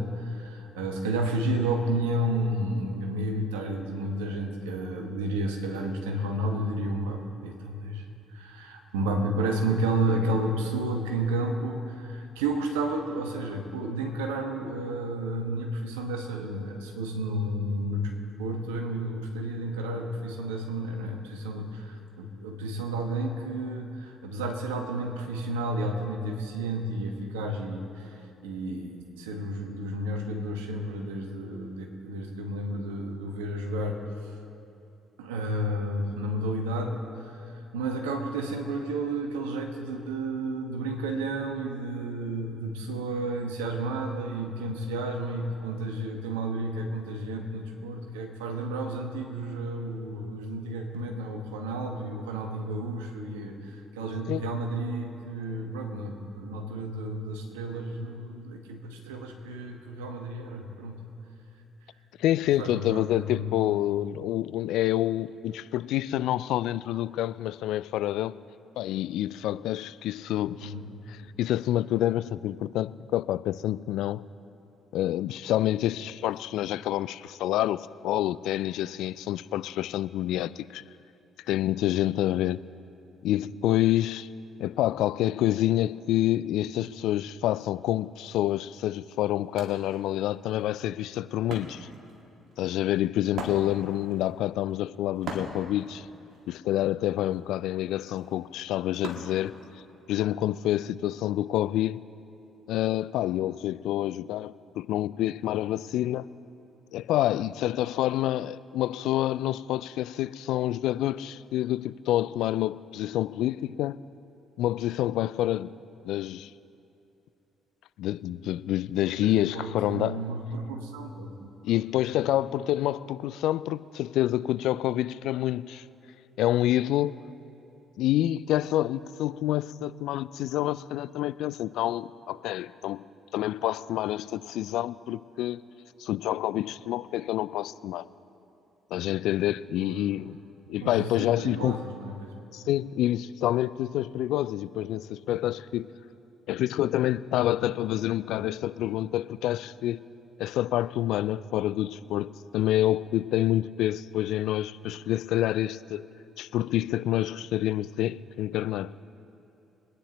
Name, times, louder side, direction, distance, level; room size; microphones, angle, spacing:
voice 1, 0.0-8.0 8.3-18.1 18.4-28.2 28.4-34.0 35.2-37.0 37.7-61.0 62.6-63.8 70.6-70.8 119.2-121.5 139.8-140.1 140.8-142.4, right 1 dB, 85° right, 1.4 m, -31 dB
voice 2, 62.2-68.4 68.8-70.7 71.1-74.3 74.9-80.8 81.5-82.6 83.2-84.3 84.6-91.9 92.6-96.1 96.5-99.6 100.1-102.1 102.7-106.3 106.9-114.0 114.6-115.8 116.0-116.5 118.0-120.2 121.6-125.8 126.4-127.2 128.0-133.0 133.3-135.6 136.0-138.1 138.9-140.4 140.7-141.8 142.5-145.9 146.5-150.0 150.4-156.1 156.4-159.0, left 13 dB, 70° left, 0.3 m, -27 dB
Wood, 88.5-88.6 89.0-100.2, right 3 dB, 60° right, 2.0 m, -42 dB
24.5 x 9.9 x 3.1 m
hypercardioid pair, 45°, 0 cm